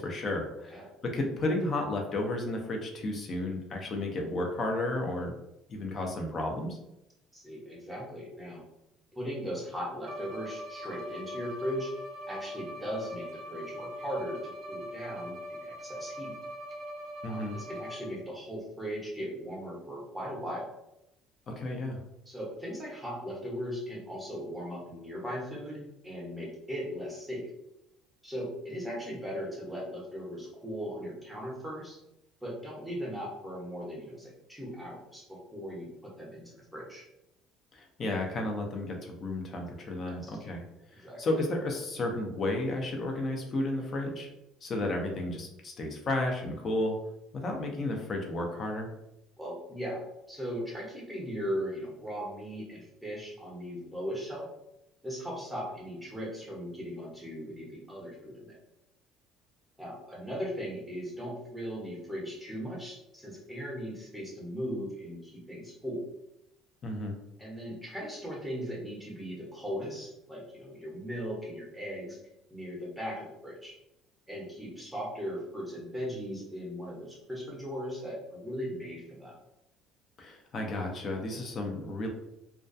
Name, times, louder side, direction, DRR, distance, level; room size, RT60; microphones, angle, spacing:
voice 1, 0.0-5.3 5.7-6.8 17.2-17.6 21.5-22.0 37.7-40.6 41.0-44.3 44.6-47.0 47.3-48.9 66.8-67.2 80.2-82.1, left 2 dB, 35° left, 2 dB, 0.5 m, -32 dB
voice 2, 7.3-8.6 9.1-11.9 12.3-16.3 17.3-20.7 22.3-27.5 28.2-32.0 32.4-37.0 40.1-40.3 40.9-41.2 49.4-50.0 50.3-54.4 55.0-58.6 59.8-66.0 67.4-72.2 72.5-73.7 74.3-79.4, equal, 5° right, -4 dB, 0.7 m, -38 dB
Bowed string instrument, 10.0-18.3, equal, 45° right, 0.4 m, -42 dB
2.2 x 2.2 x 2.5 m, 0.85 s
cardioid pair, 140°, 0 cm